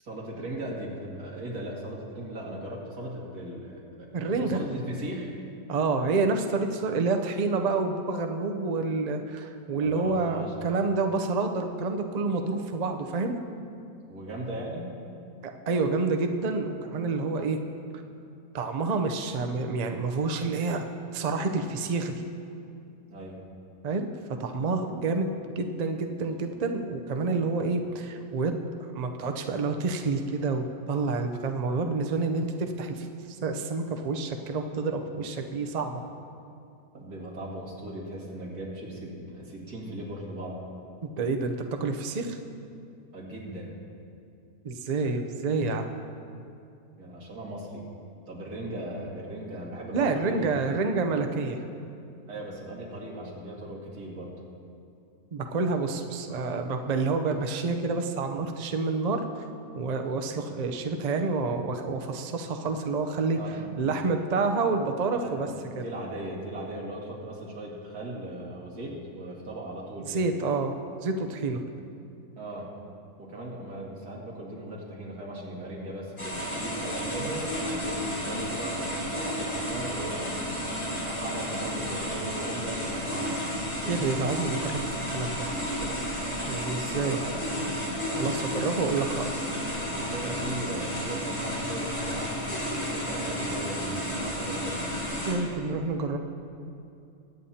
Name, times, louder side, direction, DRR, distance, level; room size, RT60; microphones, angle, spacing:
voice 1, 0.0-5.3 9.8-10.7 14.1-14.9 23.1-23.5 36.9-40.6 43.1-43.8 47.0-47.9 48.3-50.8 52.3-54.3 63.3-63.7 65.2-65.4 65.7-70.3 72.4-72.7 73.2-80.5 80.8-83.5 86.4-87.8 89.9-94.9, right 1 dB, 75° right, -4 dB, 2.5 m, -38 dB
voice 2, 4.1-4.6 5.7-13.4 15.4-17.6 18.5-20.8 21.1-22.2 23.8-24.1 24.4-28.6 28.9-36.0 41.2-42.4 44.6-45.9 49.9-51.6 55.3-59.4 59.7-63.4 63.8-65.5 65.8-65.9 70.1-70.7 71.0-71.6 83.9-84.8 85.1-85.5 85.7-86.0 86.5-87.2 88.2-89.4 95.2-96.2, right 3 dB, 55° right, 5 dB, 0.4 m, -28 dB
sound 1, 76.2-95.3, equal, 55° left, 3.4 m, -32 dB
21.5 x 8.9 x 2.8 m, 2.6 s
omnidirectional pair, 1.7 m